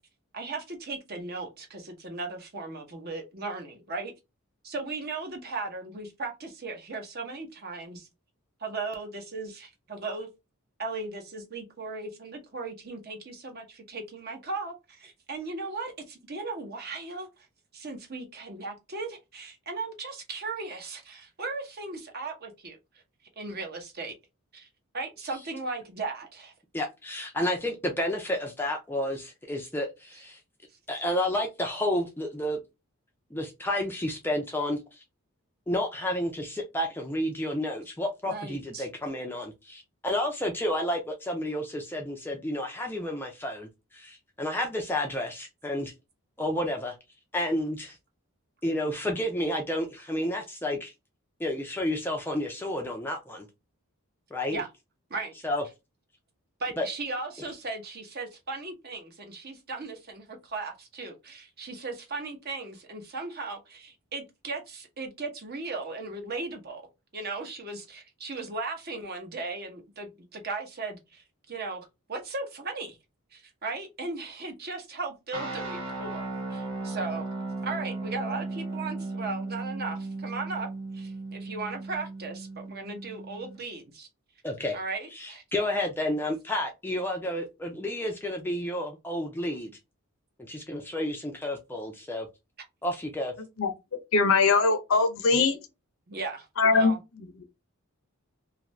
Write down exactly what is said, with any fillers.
I have to take the notes because it's another form of learning, right? So we know the pattern. We've practiced here, here so many times. Hello, this is, hello, Ellie, this is Lee Corey from the Corey team. Thank you so much for taking my call. And you know what? It's been a while since we connected. And I'm just curious, where are things at with you in real estate, right? Something like that. Yeah. And I think the benefit of that was, is that, and I like the whole, the, the, the time she spent on not having to sit back and read your notes. What property right. did they come in on? And also, too, I like what somebody also said and said, you know, I have you in my phone and I have this address and, or whatever. And, you know, forgive me, I don't, I mean, that's like, you know, you throw yourself on your sword on that one. Right? Yeah, right. So. But, but she also said, she says funny things, and she's done this in her class too. She says funny things, and somehow it gets it gets real and relatable. You know, she was she was laughing one day, and the, the guy said, you know, what's so funny, right? And it just helped build the rapport. So, all right, we got a lot of people on, well, not enough. Come on up if you want to practice, but we're going to do old leads. Okay. All right. Go ahead then, um, Pat. You are going. Lee is going to be your old lead, and she's going to throw you some curveballs. So off you go. You're my old, old lead. Yeah. Um,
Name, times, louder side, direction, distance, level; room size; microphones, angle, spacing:
voice 1, 0.3-4.1 4.6-8.1 8.6-10.3 10.8-17.3 17.7-22.8 23.4-24.1 24.5-24.7 24.9-26.5 38.3-38.9 54.5-54.7 55.1-55.3 56.6-66.8 67.1-73.0 73.3-77.3 77.6-80.7 80.9-84.1 84.7-85.4 96.1-96.5 96.7-97.0, right 3 dB, 45° right, 0.8 m, -37 dB
voice 2, 26.7-30.4 30.9-32.6 33.3-35.0 35.7-43.7 43.9-45.9 46.4-47.0 47.3-48.0 48.6-50.9 51.4-53.5 54.3-54.6 55.4-55.6 56.8-56.9 84.4-84.8 85.1-89.7 90.4-92.3 92.8-93.3, left 1 dB, 10° left, 0.4 m, -31 dB
sound 1, 75.3-83.6, right 2 dB, 85° right, 1.3 m, -36 dB
voice 3, 94.1-95.6 96.6-96.9, left 4 dB, 65° left, 0.6 m, -21 dB
2.6 x 2.5 x 3.1 m
head